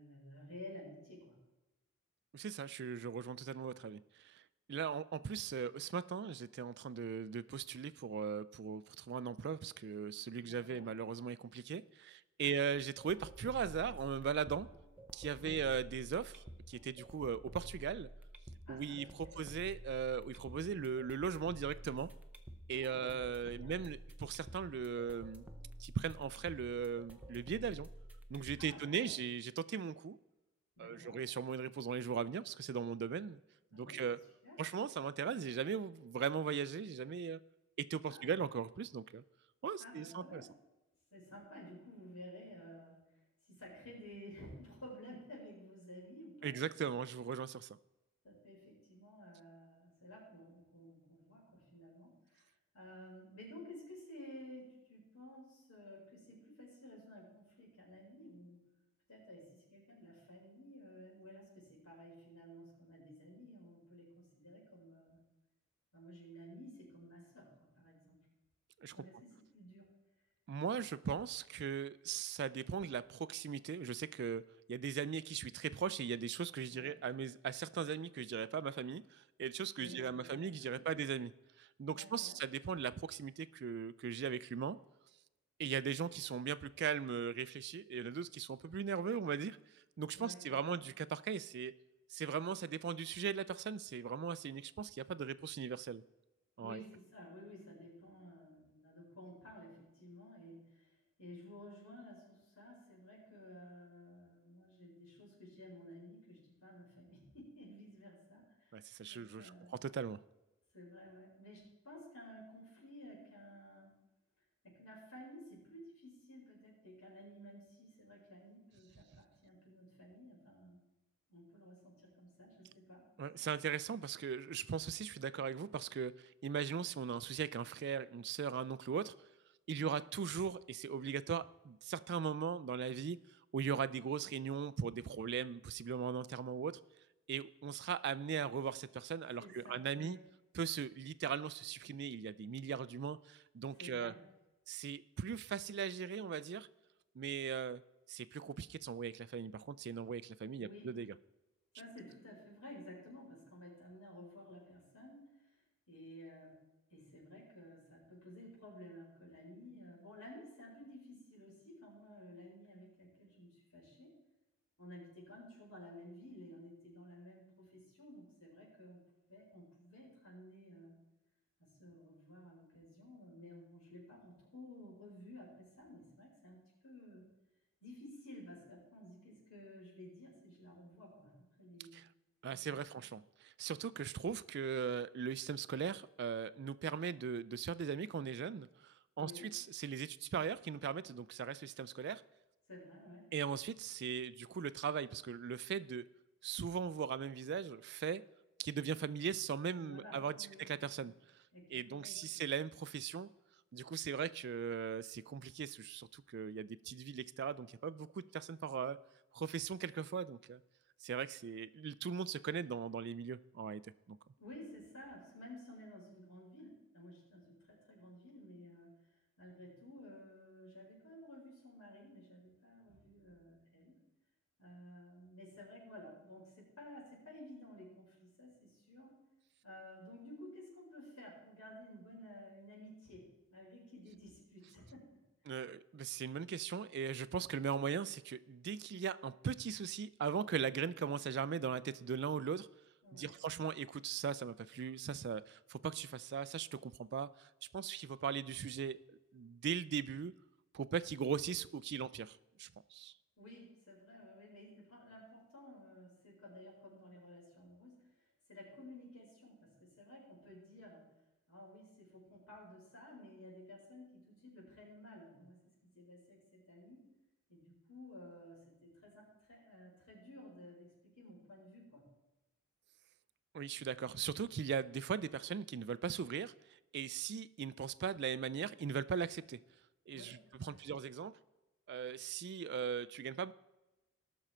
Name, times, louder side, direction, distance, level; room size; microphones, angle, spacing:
voice 1, 0.0-1.3 10.4-10.9 12.4-12.6 15.4-15.6 18.7-19.5 22.7-23.7 28.6-29.2 30.8-31.2 33.7-34.0 34.4-34.6 38.1-38.3 39.8-40.5 41.1-43.0 43.5-47.0 48.2-52.5 52.7-58.6 59.1-65.2 65.9-68.2 68.9-69.8 76.7-76.9 79.8-80.4 81.9-82.4 90.2-90.8 96.6-109.7 110.7-113.9 114.6-120.8 121.3-123.0 123.4-123.5 129.8-130.0 139.4-140.2 143.8-144.2 150.6-150.9 151.8-155.2 155.9-156.5 156.9-164.1 164.8-169.0 169.3-171.0 171.6-177.3 177.8-181.9 182.5-182.8 189.2-189.5 192.7-193.3 199.7-200.6 201.5-202.4 214.4-218.9 219.4-224.0 224.6-229.1 229.6-233.2 233.5-235.0 243.0-243.3 253.4-257.9 258.2-261.1 261.5-265.6 265.9-267.0 267.5-270.9 271.2-272.1 280.1-280.3 280.6-280.8, left 1 dB, 85° left, 4.8 m, -54 dB
voice 2, 2.3-4.4 4.7-14.7 15.1-18.1 18.7-22.1 22.7-25.5 25.8-27.9 28.3-30.2 30.8-33.4 33.7-34.2 34.6-37.4 37.8-39.2 39.6-40.4 46.4-47.7 68.8-69.0 70.5-81.3 81.6-84.8 85.6-89.6 90.0-91.7 92.1-96.0 96.6-96.8 108.7-110.2 123.2-126.2 126.4-129.1 129.7-133.2 133.5-136.8 137.3-140.2 140.5-144.1 144.7-146.7 147.2-147.8 148.1-151.1 181.9-182.0 182.4-192.2 193.3-196.1 196.4-198.2 198.6-201.1 201.7-203.3 203.7-209.0 209.3-210.6 211.0-214.2 235.5-242.7 243.1-247.5 247.7-249.0 249.3-250.3 250.7-253.1 273.5-276.5 276.9-279.6 280.1-281.3 281.9-283.5, right 7 dB, 50° right, 0.3 m, -39 dB
sound 1, 12.7-28.7, right 1 dB, 5° right, 0.7 m, -52 dB
18.5 x 6.2 x 4.3 m
head